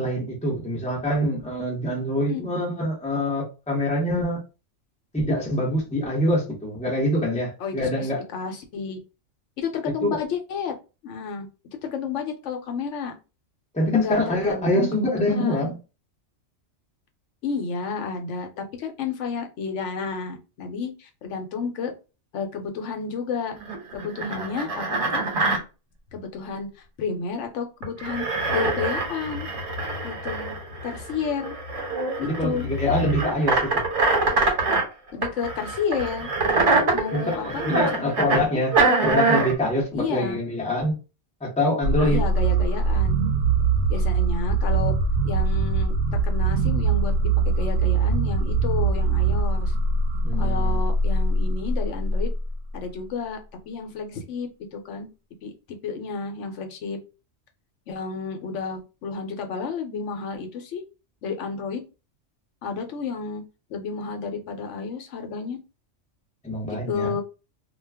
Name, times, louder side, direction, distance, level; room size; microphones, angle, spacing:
voice 1, 0.0-4.4 5.1-8.2 10.0-10.2 13.7-15.7 32.2-33.8 37.1-38.7 39.0-41.0 41.4-42.2 50.2-50.8 66.4-67.1, left 1 dB, 5° left, 0.8 m, -25 dB
voice 2, 7.6-9.0 9.6-10.7 11.0-11.5 11.8-13.1 13.9-14.9 15.2-15.7 17.4-21.9 22.3-23.6 23.9-25.2 26.1-26.7 27.0-29.5 30.0-30.5 30.8-31.5 32.2-32.7 35.1-36.3 36.9-38.6 39.9-40.4 42.0-43.1 43.9-44.9 45.2-49.7 50.4-52.3 52.7-53.4 53.6-55.1 55.4-57.0 57.9-60.8 61.2-61.8 62.6-63.4 63.7-65.6 66.7-67.2, left 5 dB, 70° left, 1.0 m, -31 dB
sound 1, 23.6-25.6 27.8-34.8 35.2-38.4 38.7-39.5, right 3 dB, 65° right, 1.3 m, -24 dB
sound 2, 41.8-52.7, right 3 dB, 80° right, 0.9 m, -22 dB
2.4 x 2.2 x 3.4 m
omnidirectional pair, 1.3 m